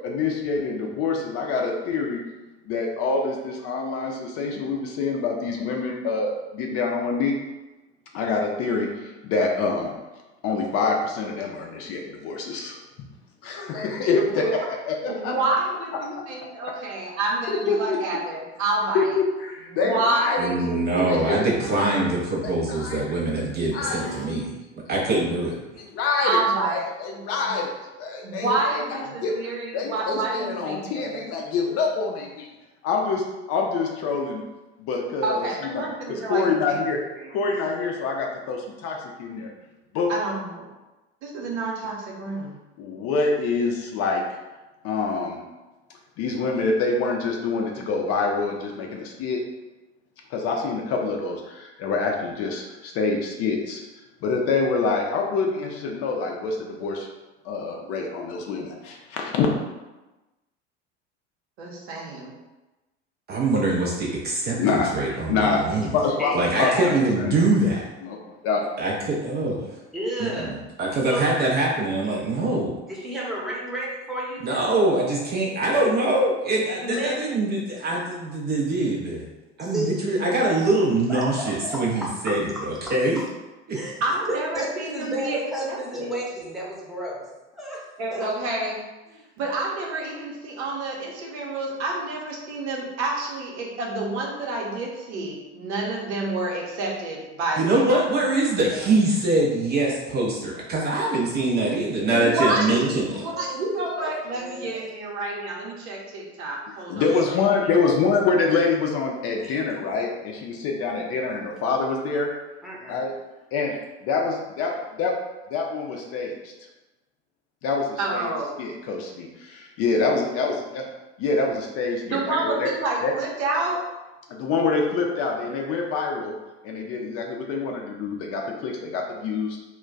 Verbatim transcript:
initiating divorces. I got a theory that all this this online sensation we've been seeing about these women uh, getting down on one knee, I got a theory that um, only five percent of them are initiating divorces. Why would you think, okay, I'm going to do like Abbott, I'll bite. Why? No, I declined the proposals that women have given sent to me. I couldn't do it. Right, right. Why is this theory? Why, why is on ten? They not giving up on it. I'm just, I'm just trolling, but because okay. Corey not here, Corey not here, so I got to throw some toxic in there. But um, this is a non-toxic room. What is like um these women, if they weren't just doing it to go viral and just making a skit? Because I've seen a couple of those that were actually just stage skits. But if they were like, I would be interested to know, like, what's the divorce uh, rate on those women? The same. I'm wondering what's the acceptance nah, rate on nah. that. Like, I couldn't even do that. No. I couldn't, oh. Yeah. Because I've had that happen, and I'm like, no. Did she have a ring ready for you? No, I just can't. I don't know. It, I, I didn't, I did. I, mean, I got a little nauseous when he said it, okay? I've never seen the big situation. That was gross. It's okay. But I've never even seen on the Instagram rules, I've never seen them actually, of the ones that I did see, none of them were accepted by You know what? Where is the he said yes poster? Because I haven't seen that either. Now that you mentioned it. You know what? Let me get in here right now. Let me check TikTok. Hold there on. was one, there was one where the lady was on at dinner, right? And she was sitting down at dinner and her father was there, mm-hmm. right? And that was that that that one was staged. That was a stage oh. skit, Coach C. Yeah, that was that was that, yeah, that was a stage skit. The one where they like flipped out. The one where they flipped out, and they went viral, and they did exactly what they wanted to do. They got the clicks, they got the views.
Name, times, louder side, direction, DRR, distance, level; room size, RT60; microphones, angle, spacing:
voice 1, 0.0-2.2 2.7-7.4 8.1-9.9 10.4-13.1 13.4-15.4 16.2-16.3 17.5-18.0 18.9-20.4 21.1-21.4 21.8-22.0 22.4-23.0 23.7-24.4 25.8-32.5 32.8-34.4 34.8-37.0 37.3-39.5 39.9-40.1 42.8-44.4 44.8-45.4 46.2-49.4 50.3-53.8 54.2-57.1 57.4-59.5 64.5-65.6 65.9-67.5 68.0-68.2 68.4-68.7 106.7-112.3 112.9-113.1 113.5-113.7 114.1-114.7 115.0-115.1 115.5-116.5 117.6-118.3 118.6-119.3 119.8-120.9 121.2-122.7 123.0-123.1 124.3-126.3 126.6-129.6, left 4 dB, 45° left, 1 dB, 0.5 m, -26 dB
voice 2, 13.9-14.6 15.0-19.2 19.7-21.8 26.2-26.9 27.4-27.6 28.2-31.2 35.2-36.8 37.2-37.3 40.1-40.7 41.2-42.6 61.6-62.3 84.0-86.2 88.0-88.8 89.4-97.9 102.1-107.1 118.0-118.5 122.0-123.8, right 2 dB, 70° right, -2 dB, 0.8 m, -28 dB
voice 3, 20.4-25.6 63.3-65.9 66.3-67.9 68.8-69.8 70.2-72.8 74.4-79.3 79.6-83.2 83.7-83.8 97.6-103.2, right 2 dB, 30° right, -3 dB, 0.5 m, -23 dB
voice 4, 23.8-24.2 66.2-66.9 69.9-70.5 71.1-71.2 72.9-74.7 76.8-77.2 79.6-80.0 81.1-82.1 82.5-82.6 83.7-87.2 87.5-87.8 88.1-88.2 89.1-89.2 98.6-98.9 102.8-104.9 107.0-107.3 109.4-109.6 112.6-112.9, right 1 dB, ahead, -5 dB, 0.8 m, -32 dB
2.2 x 2.2 x 3.8 m, 1.1 s
hypercardioid pair, 75°, 35 cm